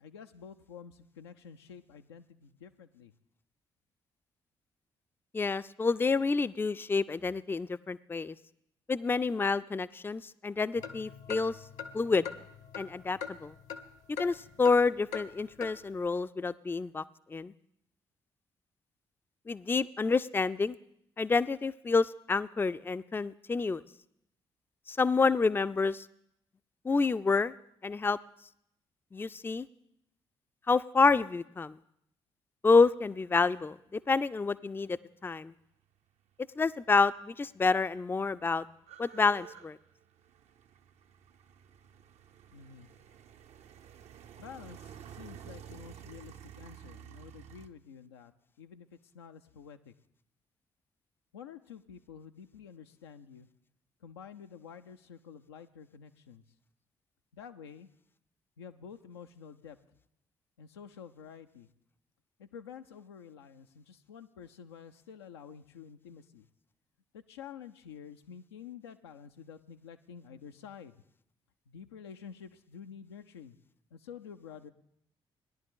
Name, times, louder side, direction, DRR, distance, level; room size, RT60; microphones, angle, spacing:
voice 1, 0.0-3.1 42.5-42.9 44.4-48.3 48.6-49.9 51.3-53.5 54.0-56.4 57.3-57.9 58.6-59.8 60.6-61.7 62.4-66.5 67.1-71.0 71.7-73.6 73.9-74.7, left 7 dB, 85° left, 7 dB, 0.4 m, -49 dB
voice 2, 5.3-8.4 8.9-11.6 11.9-12.3 12.8-13.5 14.2-17.0 17.3-17.5 19.5-20.8 21.2-23.8 24.9-26.1 26.8-27.5 27.8-28.2 29.1-29.7 30.7-31.8 32.6-35.5 36.6-38.6 39.0-39.8, left 4 dB, 15° left, 16 dB, 0.4 m, -28 dB
sound 1, 10.8-13.9 14.2-14.8 15.1-15.3 15.6-15.7, left 7 dB, 60° left, 0.8 m, -41 dB
sound 2, 37.3-47.7, right 9 dB, 55° right, 0.6 m, -51 dB
17.0 x 10.5 x 3.7 m, 0.75 s
figure-of-eight pair, 40°, 13 cm